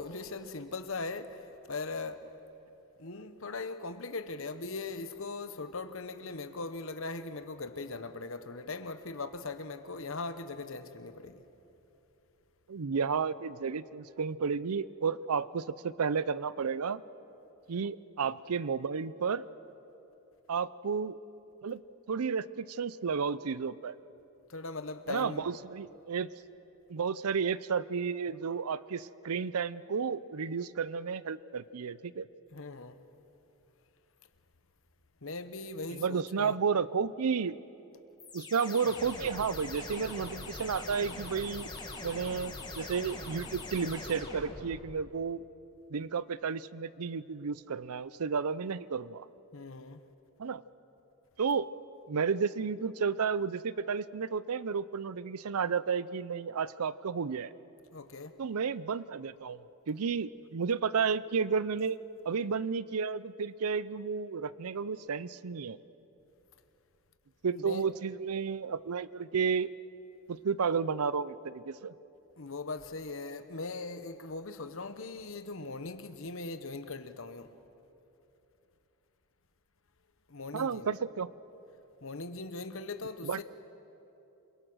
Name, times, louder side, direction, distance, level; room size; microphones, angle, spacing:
voice 1, 0.0-2.3 3.0-11.4 24.5-25.5 32.5-33.0 35.2-36.6 49.5-50.0 57.9-58.4 67.6-67.8 72.4-77.5 80.3-80.9 82.0-83.4, left 3 dB, 65° left, 1.1 m, -40 dB
voice 2, 12.7-17.0 17.7-19.4 20.5-21.2 21.6-21.8 22.1-23.9 25.1-26.3 26.9-32.3 35.9-37.6 38.3-41.7 42.0-45.4 45.9-49.2 50.4-50.6 51.4-51.7 52.1-57.5 58.4-62.0 62.3-65.8 67.4-69.7 70.3-71.9 80.5-81.3 83.2-83.4, right 6 dB, 85° right, 0.5 m, -32 dB
sound 1, 38.2-45.0, left 2 dB, 20° left, 2.0 m, -42 dB
27.5 x 22.5 x 6.2 m
head